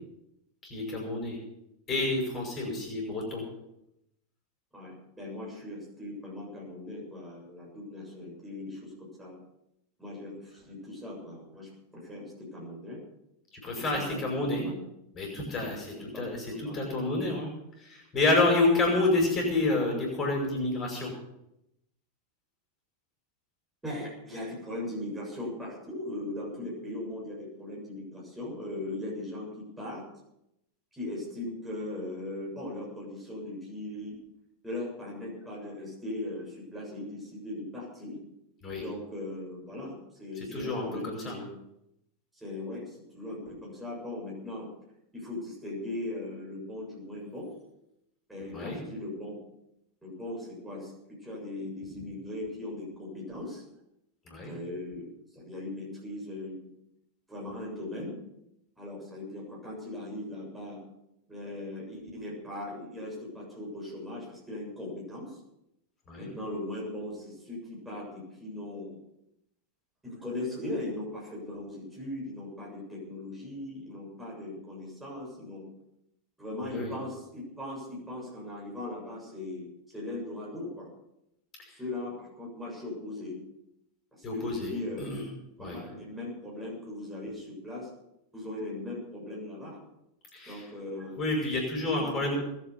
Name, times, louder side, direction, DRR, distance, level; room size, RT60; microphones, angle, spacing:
voice 1, 0.6-1.4 1.9-3.4 13.6-14.6 15.1-17.5 17.8-21.1 38.6-38.8 40.5-41.4 48.5-48.8 54.3-54.5 66.1-66.3 76.6-77.0 81.6-81.7 84.2-85.3 85.6-85.8 90.3-90.6 91.2-92.3, left 2 dB, 25° left, 0 dB, 5.8 m, -29 dB
voice 2, 4.7-9.4 10.0-13.0 13.7-14.8 15.6-16.9 18.8-19.0 23.8-30.0 30.9-34.1 34.6-38.2 38.8-41.5 42.3-44.7 45.1-47.5 48.3-49.4 50.0-50.9 51.2-53.6 54.4-55.1 55.4-56.7 57.3-58.1 58.8-60.8 61.3-65.4 66.2-69.0 70.0-75.6 76.4-80.9 81.7-83.4 84.1-85.2 85.6-87.9 88.3-89.8 90.5-91.2 91.9-92.4, left 1 dB, 5° right, -4 dB, 7.3 m, -39 dB
20.5 x 7.9 x 6.9 m, 0.83 s
figure-of-eight pair, 90°, 0 cm